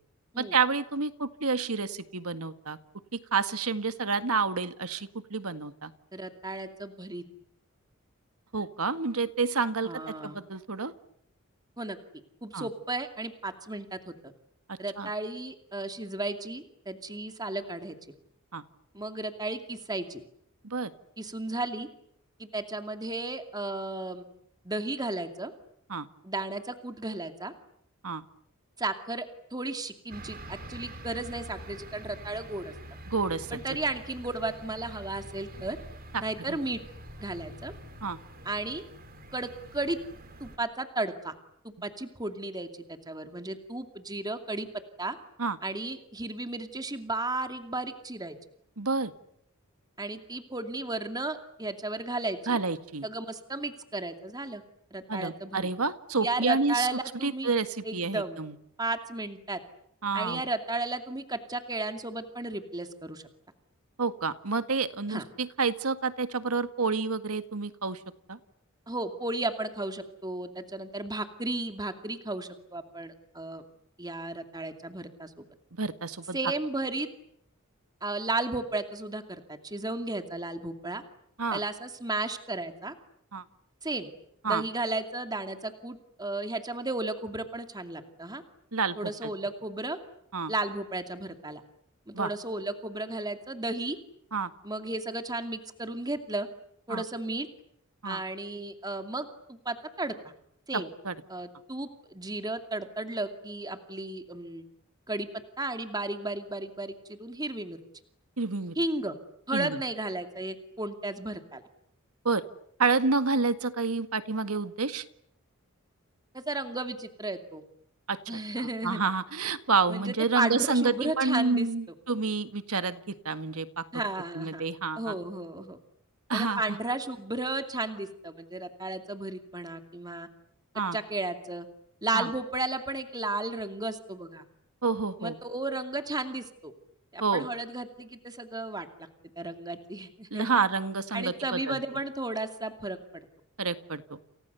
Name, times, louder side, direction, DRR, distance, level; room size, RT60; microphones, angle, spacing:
voice 1, 0.4-2.8 3.1-5.9 8.5-10.9 12.5-12.7 14.7-15.1 18.5-18.6 20.6-20.9 25.9-26.1 28.0-28.2 33.1-33.6 36.1-36.2 36.5-36.6 38.0-38.2 45.4-45.6 48.8-49.1 52.5-53.1 55.1-56.9 57.2-58.6 60.0-60.4 64.0-68.0 68.3-68.4 75.8-76.4 81.4-81.6 83.3-83.4 84.4-84.6 88.7-89.3 90.3-90.5 92.1-92.3 94.3-94.5 96.9-97.0 98.0-98.2 100.7-101.1 108.4-108.8 109.5-109.8 112.3-112.4 112.8-115.0 118.1-118.2 118.6-123.8 124.4-125.2 126.3-126.6 130.8-131.0 132.1-132.3 134.8-135.4 137.2-137.5 140.3-141.8 143.6-144.2, right 4 dB, 90° right, 11 dB, 1.8 m, -29 dB
voice 2, 6.1-7.2 9.8-10.4 11.8-12.0 12.4-14.1 14.8-18.0 18.9-20.2 21.2-21.9 22.4-24.2 24.6-25.5 26.2-27.5 28.8-29.3 29.5-32.7 33.5-35.8 36.2-36.8 37.2-37.7 38.4-38.8 39.3-40.0 40.4-41.3 41.8-44.7 45.0-45.2 45.6-48.4 50.0-52.6 53.0-54.6 54.9-55.7 56.2-57.5 57.8-58.4 58.8-59.6 60.1-63.2 65.1-65.2 68.9-73.6 74.0-75.4 76.3-77.1 78.0-81.0 81.5-82.9 83.8-84.1 84.5-88.4 89.0-90.0 90.5-91.6 92.1-94.0 94.6-96.5 96.9-97.5 98.0-100.1 100.7-100.9 101.3-104.6 105.1-105.3 105.6-107.8 108.8-109.2 109.5-111.6 116.3-117.6 118.3-119.0 119.9-121.7 123.9-124.6 125.0-125.8 126.3-130.3 130.9-131.7 132.0-134.4 135.2-136.7 137.1-138.9 139.4-140.6 141.1-143.2, right 2 dB, 20° right, 7 dB, 2.6 m, -34 dB
sound 1, 30.1-40.6, right 1 dB, 45° right, 4.7 m, -46 dB
29.5 x 29.0 x 6.9 m, 0.72 s
head